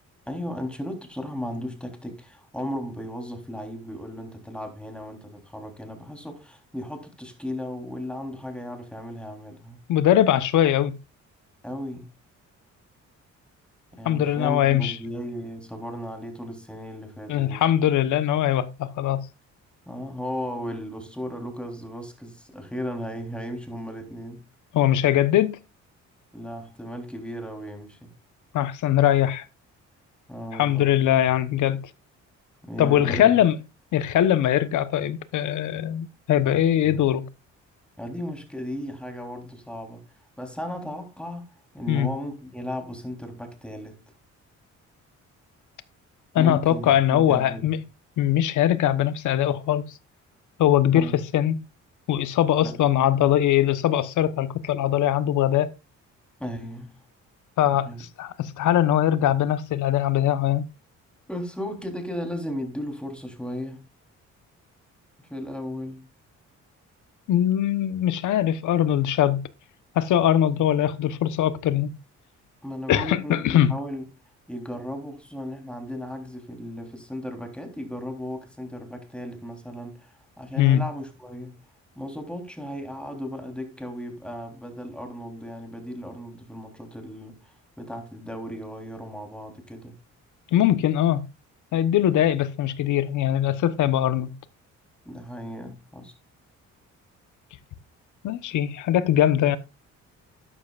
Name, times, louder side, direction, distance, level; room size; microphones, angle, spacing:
voice 1, 0.3-9.8 11.6-12.1 13.9-17.6 19.9-24.4 26.3-28.1 30.3-30.9 32.6-33.4 36.8-37.0 38.0-40.0 40.4-44.0 46.4-47.7 50.9-51.2 52.6-52.8 56.4-57.0 57.7-58.0 61.3-63.9 65.3-66.1 72.6-74.0 74.5-81.6 82.0-89.9 95.1-96.1, equal, 5° left, 3.6 m, -35 dB
voice 2, 9.9-11.0 14.0-15.0 17.3-19.3 24.7-25.6 28.5-29.4 30.5-31.8 32.8-33.6 33.9-37.2 41.9-42.1 46.3-47.8 48.2-49.9 50.6-51.6 52.1-55.7 57.6-60.6 67.3-69.4 69.9-72.0 72.9-73.8 80.6-80.8 90.5-91.3 91.7-94.3 98.2-99.6, left 11 dB, 75° left, 1.1 m, -21 dB
13.0 x 10.0 x 2.5 m
cardioid pair, 90°, 30 cm